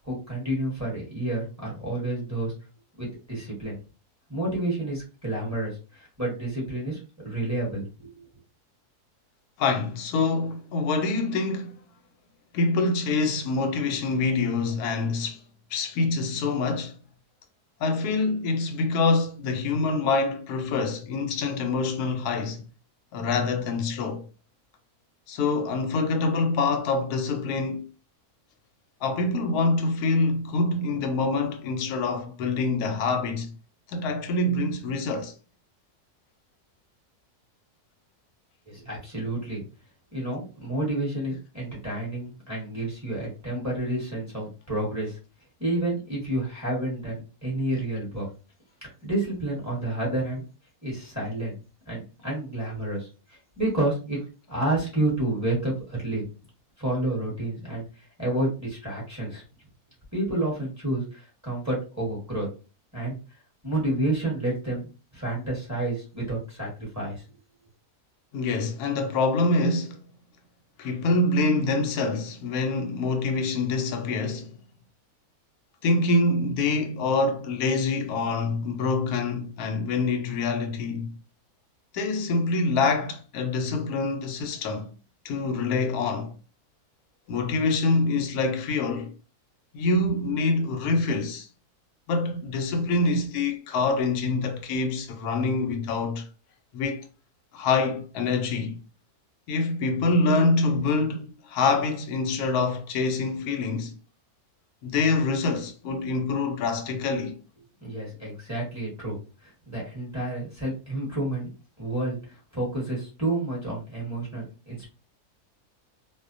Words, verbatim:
who continue for a year are always those with discipline. Motivation is glamorous, but discipline is reliable. Fine. So, what do you think people chase motivation videos and s- speeches so much? I feel it's because the human mind prefers instant emotional highs rather than slow. So, unforgettable path of discipline. Our people want to feel good in the moment instead of building the habits that actually brings results. Yes, absolutely. You know, motivation is entertaining and gives you a temporary sense of progress, even if you haven't done any real work. Discipline, on the other hand, is silent and unglamorous because it asks you to wake up early, follow routines, and avoid distractions. People often choose comfort over growth, and motivation lets them fantasize without sacrifice. Yes, and the problem is people blame themselves when motivation disappears, thinking they are lazy or broken, and when in reality they simply lacked a disciplined system to rely on. Motivation is like fuel, you need refills, but discipline is the car engine that keeps running without with high energy. If people learn to build habits instead of chasing feelings, their results would improve drastically. Yes, exactly true. The entire self improvement world focuses too much on emotional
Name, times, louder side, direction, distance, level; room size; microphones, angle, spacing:
voice 1, 0.0-2.5 3.0-3.7 4.3-8.2 38.7-39.6 40.1-45.2 45.6-48.3 48.8-50.4 50.8-51.5 51.9-53.1 53.6-54.2 54.5-56.2 56.8-57.8 58.2-59.4 60.1-62.5 62.9-63.1 63.6-64.8 65.1-67.2 107.8-109.2 109.7-111.5 111.8-112.2 112.5-114.9, right 1 dB, 15° right, 0.9 m, -29 dB
voice 2, 9.6-11.7 12.5-15.4 15.7-16.9 17.8-22.6 23.1-24.2 25.3-27.9 29.0-33.5 33.9-35.3 68.3-70.0 70.8-74.5 75.8-81.1 81.9-84.9 85.2-86.3 87.3-89.1 89.7-91.5 92.1-96.2 96.7-97.0 97.5-98.8 99.5-104.0 104.8-107.4, left 3 dB, 85° left, 1.1 m, -25 dB
2.5 x 2.1 x 2.5 m
omnidirectional pair, 1.6 m